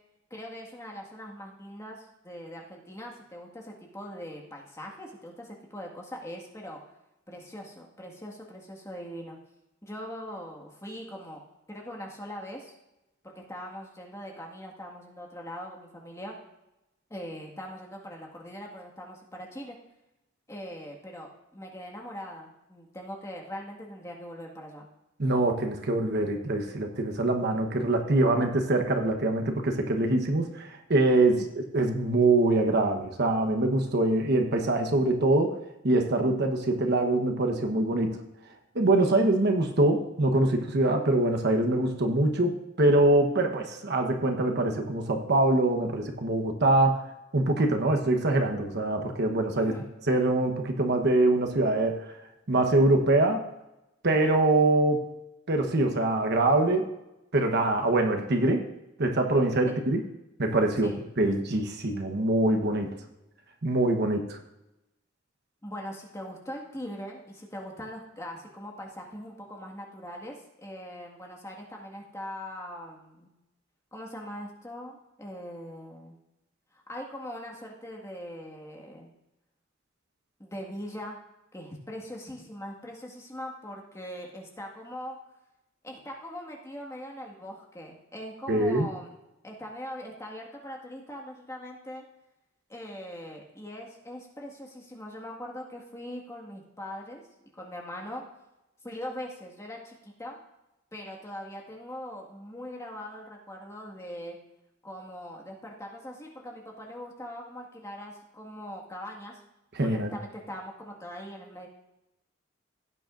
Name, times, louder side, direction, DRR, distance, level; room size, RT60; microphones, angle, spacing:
voice 1, 0.3-6.8 7.3-9.4 9.8-11.4 11.7-12.7 13.2-16.4 17.1-19.7 20.5-24.9 49.6-49.9 59.6-59.7 60.8-61.0 65.6-73.3 73.9-76.2 76.7-79.1 80.4-81.2 81.5-85.2 85.8-89.1 89.4-92.0 92.7-97.2 97.5-98.2 98.8-100.4 100.9-104.4 104.8-109.4 109.8-111.7, equal, 15° left, -1 dB, 1.8 m, -41 dB
voice 2, 25.2-35.5 35.8-38.2 38.7-47.0 47.3-49.7 50.1-52.0 52.5-53.4 54.0-55.0 55.5-56.9 57.3-58.7 59.0-60.0 60.4-62.9 63.6-64.4 88.5-88.9 109.7-110.2, right 2 dB, 60° right, 5 dB, 1.1 m, -24 dB
16.5 x 9.0 x 2.6 m, 0.93 s
head